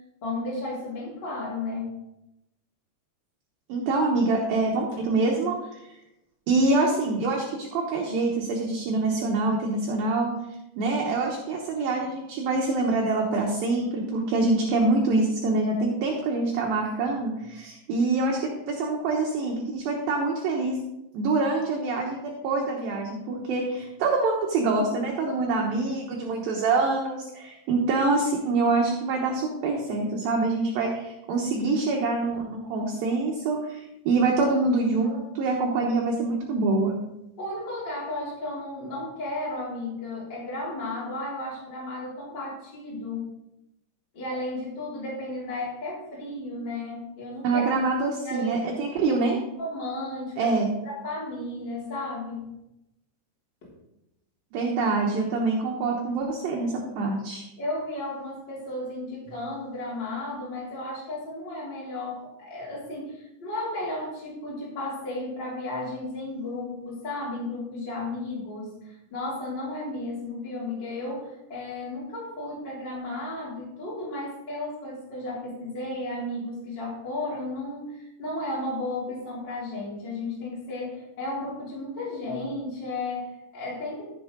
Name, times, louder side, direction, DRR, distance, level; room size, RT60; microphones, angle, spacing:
voice 1, 0.2-2.0 37.4-43.3 44.1-47.7 48.2-48.6 48.8-49.2 49.6-50.5 50.8-52.5 57.6-84.1, left 2 dB, 25° left, -6 dB, 3.5 m, -34 dB
voice 2, 3.7-6.0 6.5-10.3 10.8-20.8 21.1-37.0 47.4-49.4 50.4-50.7 54.5-57.4, right 3 dB, 70° right, -1 dB, 2.5 m, -25 dB
14.5 x 7.2 x 4.0 m, 0.89 s
omnidirectional pair, 5.4 m